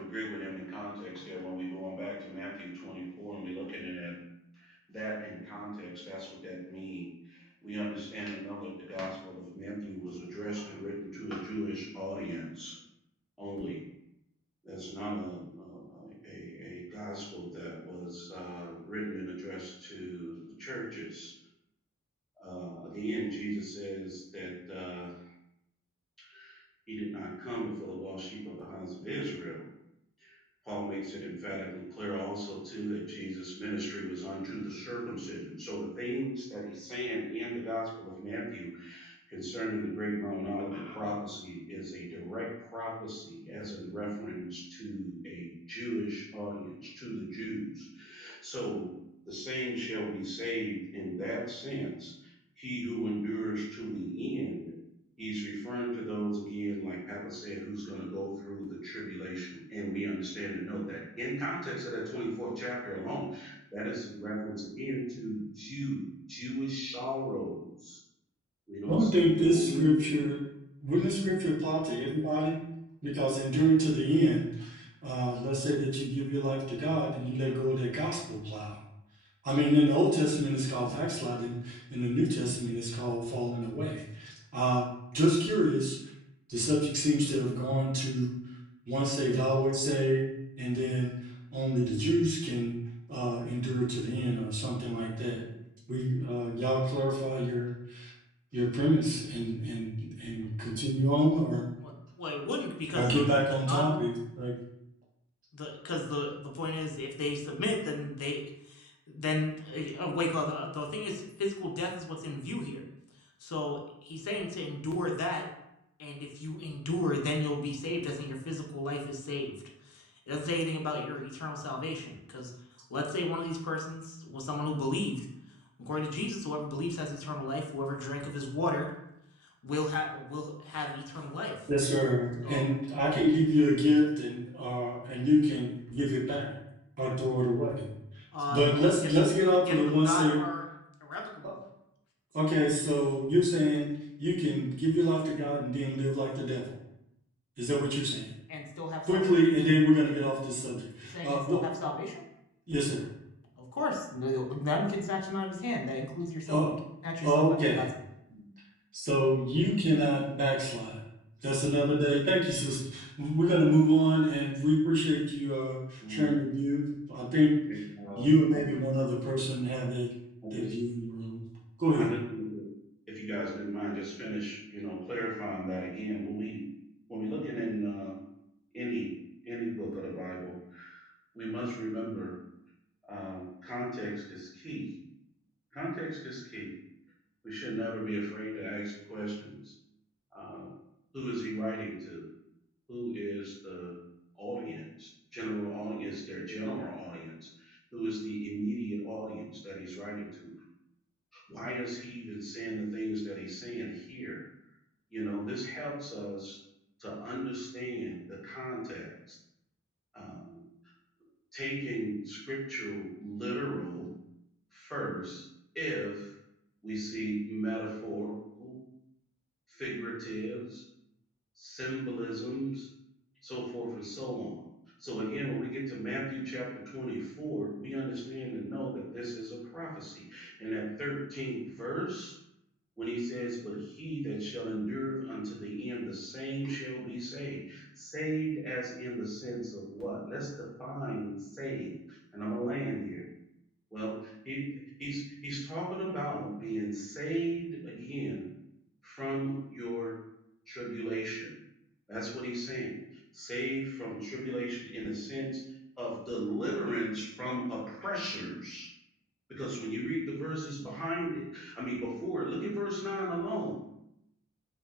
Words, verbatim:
agree with him in context there. When we're going back to Matthew twenty-four and we're looking at that in context, that's what that means. We understand and know that the Gospel of Matthew was addressed and written to a Jewish audience only. That's not a a, a gospel that was uh, written and addressed to the churches. Uh, again, Jesus says that uh, he did not come but for the lost sheep of the house of Israel. Paul makes it emphatically clear also, too, that Jesus' ministry was unto the circumcision. So the things that he's saying in the Gospel of Matthew concerning the great Mount Olivet prophecy is a direct prophecy as in reference to a Jewish audience, to the Jews. So the same shall be saved in that sense. He who endures to the end, he's referring to those, again, like Papa said, who's going to go through the tribulation. And we understand and know that in context of that twenty-fourth chapter alone, that is in reference again to Jew, Jewish sorrows. We don't, don't think this scripture, wouldn't the scripture apply to everybody? Because enduring to the end, uh, let's say that you give your life to God and you let go of that gospel plow. I mean, in the Old Testament, it's called backsliding. In the New Testament, it's called falling away. Uh, just curious, the subject seems to have gone to once saved, always saved, and then only the Jews can uh, endure to the end or something like that. We uh, y'all clarify your your premise and and and continue on, or well, it wouldn't because get back on topic, like the because the the point is if they submit, then they then uh, wait. The, the thing is, physical death is what's in view here. So he's saying to endure that, and if you endure, then you'll be saved. Doesn't your physical life is saved? It doesn't say anything about your eternal salvation. Because let's say one of these persons was someone who believed. According to Jesus, whoever believes has eternal life. Whoever drank of his water will have will have eternal life. Yes, sir. So, and I can give you a gift, and uh, and you can give it back or throw it away. Uh, but let's let's get off of the one second. Okay, so you're saying you can give your life to God and then live like the devil. Is that what you're saying? And still have quickly, salvation. And then we're going to get off this subject. Saying uh, still well, have salvation? Yes, sir. Of course. None can snatch him out of his hand. That includes yourself. Oh, okay. So you cannot backslide. That's another day. Thank you, sister. We're going to move on, and we appreciate you uh, sharing your view. I think you and maybe one other person have that, that view in the room. Go ahead. If you guys didn't mind, just finish, you know, clarifying that again. When we when we're looking in uh, any any book of the Bible, we must remember um, context is key. Context is key. We should never be afraid to ask questions. Uh, who is he writing to? Who is the audience? General audience, is their general audience? Who is the immediate audience that he's writing to? Why is he even saying the things that he's saying here? You know, this helps us to understand the context. Um, taking scriptural literal first if we see metaphorical, figuratives, symbolisms, so forth and so on. So again, when we get to Matthew chapter twenty-four, we understand and know that this is a prophecy. In that thirteenth verse, when he says, but he that shall endure unto the end, the same shall be saved. Saved as in the sense of what? Let's define saved. And I'm going to land here. Well, he, he's, he's talking about being saved again from your tribulation. That's what he's saying. Saved from tribulation in a sense of deliverance from oppressors. Because when you read the verses behind it, I mean, before it, look at verse nine alone.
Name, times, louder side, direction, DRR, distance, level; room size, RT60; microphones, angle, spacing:
voice 1, 0.0-4.2 4.6-12.8 13.4-13.9 14.6-21.3 22.4-25.2 26.2-29.7 30.2-30.4 30.6-48.9 49.3-54.8 55.2-68.0 68.7-70.3 166.0-166.4 167.7-168.6 170.4-170.8 172.0-172.7 173.1-176.7 177.1-178.2 178.7-179.1 179.4-182.4 183.1-185.0 185.7-186.8 187.4-189.7 190.3-190.7 191.1-192.3 192.9-194.0 194.4-200.5 201.3-204.5 205.1-206.6 207.0-209.4 210.1-210.6 211.5-214.1 214.7-215.5 215.7-216.3 216.8-218.8 219.7-220.8 221.6-222.9 223.4-224.6 225.0-232.4 233.0-243.2 243.9-248.5 249.0-250.2 250.7-251.6 252.1-253.0 253.3-255.7 256.0-258.9 259.5-263.7, right 1 dB, ahead, -7 dB, 0.6 m, -37 dB
voice 2, 68.9-70.4 70.8-72.7 73.0-78.8 79.4-84.8 85.1-86.0 86.5-88.3 88.9-90.3 90.6-92.8 93.1-95.5 95.9-98.1 98.5-101.7 102.9-104.5 131.7-136.6 137.0-137.9 138.5-140.4 141.4-141.5 142.3-143.9 144.2-146.8 147.6-148.3 149.1-151.6 152.7-153.1 156.5-156.7 157.2-157.8 158.9-160.9 161.4-167.5 168.2-170.1 170.5-171.4 171.8-172.1, equal, 35° right, -6 dB, 0.7 m, -28 dB
voice 3, 102.2-103.2 103.7-104.0 105.5-108.4 108.7-112.8 113.4-115.5 116.0-119.5 119.9-122.5 122.9-125.2 125.8-128.9 129.6-131.5 132.4-132.7 138.3-139.1 139.7-139.8 140.0-140.6 141.0-141.6 148.5-149.3 151.0-152.2 153.6-156.6 157.0-157.4 157.7-157.9, left 2 dB, 85° left, 2 dB, 0.5 m, -34 dB
2.6 x 2.2 x 2.3 m, 0.79 s
head